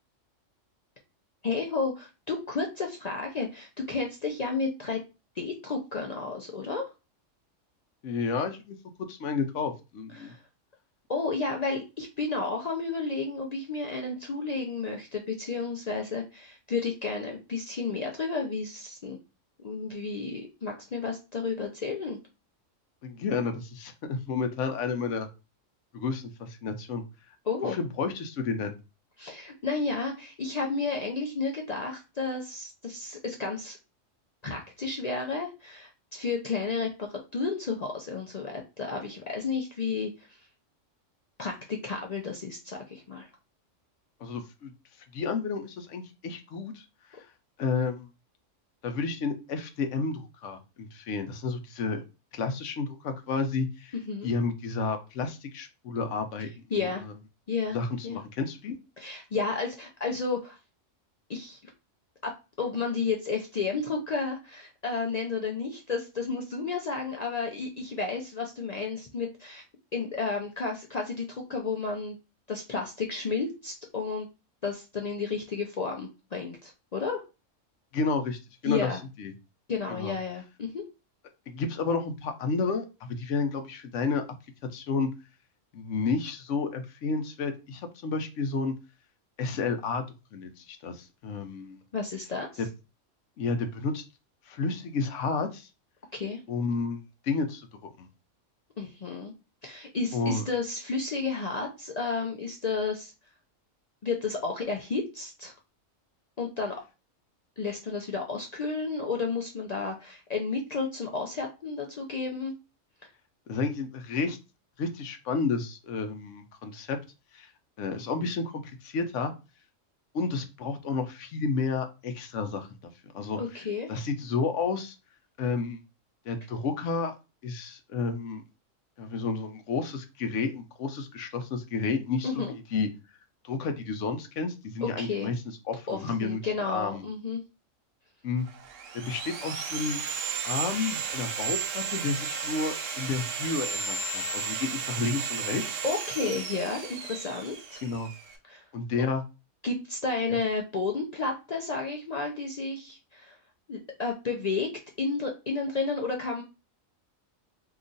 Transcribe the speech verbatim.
Hey ho, du kurze Frage. Du kennst dich ja mit drei D-Druckern aus, oder? Ja, ich habe mir vor kurzem einen gekauft. Ähm, Oh ja, weil ich bin auch am Überlegen, ob ich mir einen zulegen möchte, beziehungsweise würde ich gerne ein bisschen mehr darüber wissen. Wie, magst du mir was darüber erzählen? Gerne, das ist momentan eine meiner größten Faszinationen. Oh. Wofür bräuchtest du den denn? Naja, ich habe mir eigentlich nur gedacht, dass, dass es ganz praktisch wäre für kleine Reparaturen zu Hause und so weiter. Aber ich weiß nicht, wie praktikabel das ist, sage ich mal. Also für, für die Anwendung ist das eigentlich echt gut. Ähm, Da würde ich den F D M-Drucker empfehlen. Das sind so diese klassischen Drucker quasi, die Mhm. ja mit dieser Plastikspule arbeiten, um Ja, ähm, ja, Sachen zu ja. machen. Kennst du die? Ja, als, also ich, ab, ob man die jetzt F D M-Drucker äh, nennt oder nicht, das, das musst du mir sagen, aber ich, ich weiß, was du meinst mit in, ähm, quasi quasi die Drucker, wo man das Plastik schmilzt und das dann in die richtige Form bringt, oder? Genau, richtig. Genau das Ja, sind die. genau, ja, Genau. ja. Mhm. Gibt es aber noch ein paar andere, aber die wären, glaube ich, für deine Applikation nicht so empfehlenswert. Ich habe zum Beispiel so einen S L A-Drucker, nennt sich das. Ähm, Was ist der, das? ja, der benutzt flüssiges Harz, Okay. um Dinge zu drucken. Mhm. Ist, ist Und das flüssige Harz, ähm, ist das, wird das auch erhitzt und dann lässt man das wieder auskühlen oder muss man da ein Mittel zum Aushärten dazu geben? das ist eigentlich ein recht, richtig spannendes ähm, Konzept. Äh, ist auch ein bisschen komplizierter und es braucht auch noch viel mehr extra Sachen dafür. Also Okay. das sieht so aus, ähm, der Drucker ist ähm, ja, wie so, so ein großes Gerät, ein großes geschlossenes Gerät, nicht so wie Mhm. die Drucker, die du sonst kennst. Die sind ja eigentlich Okay. meistens offen und haben ja Offen, nur diesen genau. Arm. Mhm. Hm. Der besteht aus einem Arm, einer Bauplatte, der sich nur in der Höhe ändern kann. Also die geht nicht nach links und rechts. Okay, ja, interessant. Genau. Und der, Gibt es da der eine Bodenplatte, sage ich mal, die sich äh, bewegt in, innen drinnen oder kann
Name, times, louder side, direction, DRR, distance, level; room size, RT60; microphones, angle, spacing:
voice 1, 1.4-5.0 5.4-6.9 10.1-10.4 11.1-19.2 19.6-22.2 27.5-27.8 29.2-33.8 34.4-40.4 41.4-43.3 54.1-54.3 56.7-57.0 57.5-57.8 58.0-58.2 59.0-60.6 61.3-61.6 62.2-62.3 62.6-69.6 69.9-72.2 72.5-74.3 74.6-77.2 78.6-79.0 79.7-80.8 91.9-92.6 96.1-96.4 98.8-99.3 99.6-103.1 104.0-105.5 106.4-106.7 107.6-112.5 123.4-123.9 132.2-132.5 134.8-135.3 135.9-137.4 144.5-144.7 145.8-147.8 148.5-148.6 149.6-153.4 153.7-154.7 155.0-156.4, left 4 dB, 55° left, 1 dB, 0.4 m, -32 dB
voice 2, 8.0-8.8 9.1-10.3 23.0-25.3 25.9-27.0 27.6-28.8 44.2-44.7 45.1-46.9 47.6-48.1 48.8-52.0 52.3-53.9 54.2-57.1 57.7-58.8 77.9-78.9 79.2-79.3 79.9-80.1 81.5-84.2 84.7-85.1 85.7-88.7 89.4-90.0 90.3-91.8 92.6-92.7 93.4-94.0 94.5-95.7 96.5-98.1 100.1-100.4 113.5-114.4 114.8-117.0 117.3-117.5 117.8-119.3 120.1-125.0 125.4-125.8 126.3-127.1 127.4-128.4 129.0-132.4 132.7-132.9 133.4-137.0 138.2-138.5 138.9-140.0 140.4-145.8 147.8-148.1 148.7-149.2 150.3-150.4, left 4 dB, 75° left, 7 dB, 1.0 m, -31 dB
Sawing, 138.5-148.3, right 6 dB, 75° right, 1.0 m, -34 dB
2.9 x 2.4 x 3.8 m, 0.29 s
omnidirectional pair, 1.3 m